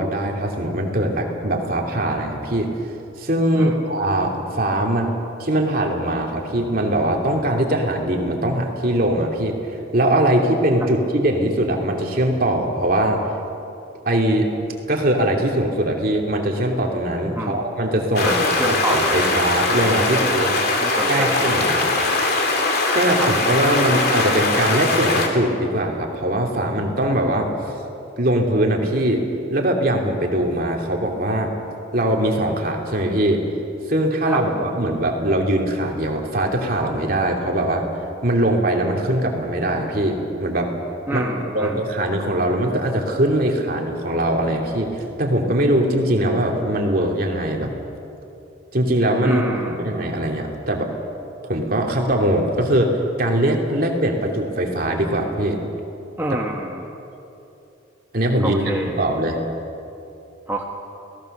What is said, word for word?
ได้ถ้าสมมติมันเกิดแบบแบบฟ้าผ่าอะไรครับพี่ซึ่งอ่าฟ้ามันที่มันผ่าลงมาครับพี่มันแบบว่าต้องการที่จะหาดินมันต้องหาที่ลงอะพี่แล้วอะไรที่เป็นจุดที่เด่นที่สุดอะมันจะเชื่อมต่อเพราะว่าไอก็คืออะไรที่สูงสุดอะพี่มันจะเชื่อมต่อตรงนั้นเพราะมันจะส่งไฟฟ้าลงมาที่แค่ส่วนก็ผมก็ว่ามันจะเป็นการแลกเปลี่ยนสูตรดีกว่าครับเพราะว่าฟ้ามันต้องแบบว่าลงพื้นนะพี่แล้วแบบอย่างผมไปดูมาเขาบอกว่าเรามีสองขาใช่ไหมพี่ซึ่งถ้าเราแบบว่าเหมือนแบบเรายืนขาเดียวอะฟ้าจะผ่าเราไม่ได้เพราะแบบว่ามันลงไปแล้วมันขึ้นกลับมาไม่ได้พี่เหมือนแบบมันอืมลงอีกขาหนึ่งของเราแล้วมันก็อาจจะขึ้นมาอีกขาหนึ่งของเราอะไรพี่แต่ผมก็ไม่รู้จริงๆแล้วว่ามันเวิร์กยังไงแบบจริงๆแล้วมันอืมเป็นยังไงอะไรเงี้ยแต่แบบผมก็คำตอบของผมก็คือการแลกแลกเปลี่ยนประจุไฟฟ้าดีกว่าพี่อืมอันเนี้ยผมโอเคยืนยันคำตอบเลยโอ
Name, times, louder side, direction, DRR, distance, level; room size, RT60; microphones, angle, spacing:
voice 1, 0.0-2.7 3.2-5.1 5.4-9.6 9.9-13.2 14.1-14.5 14.9-18.4 18.7-20.6 21.1-21.9 22.9-27.5 28.2-29.2 29.5-31.5 31.9-33.4 33.9-37.8 38.2-40.7 41.1-41.3 41.5-47.7 48.7-50.9 51.4-55.6 58.1-59.4, right 1 dB, 45° right, 1 dB, 2.8 m, -21 dB
sound 1, 18.2-25.3, left 2 dB, 50° left, 2.8 m, -21 dB
voice 2, 18.2-19.4 20.1-20.5 20.8-21.6 23.2-23.3 34.2-34.4 41.1-41.8 49.2-49.8 56.2-56.8 58.4-59.1 60.5-60.6, right 1 dB, 10° right, -2 dB, 1.5 m, -27 dB
30.0 x 18.0 x 6.7 m, 2.8 s
head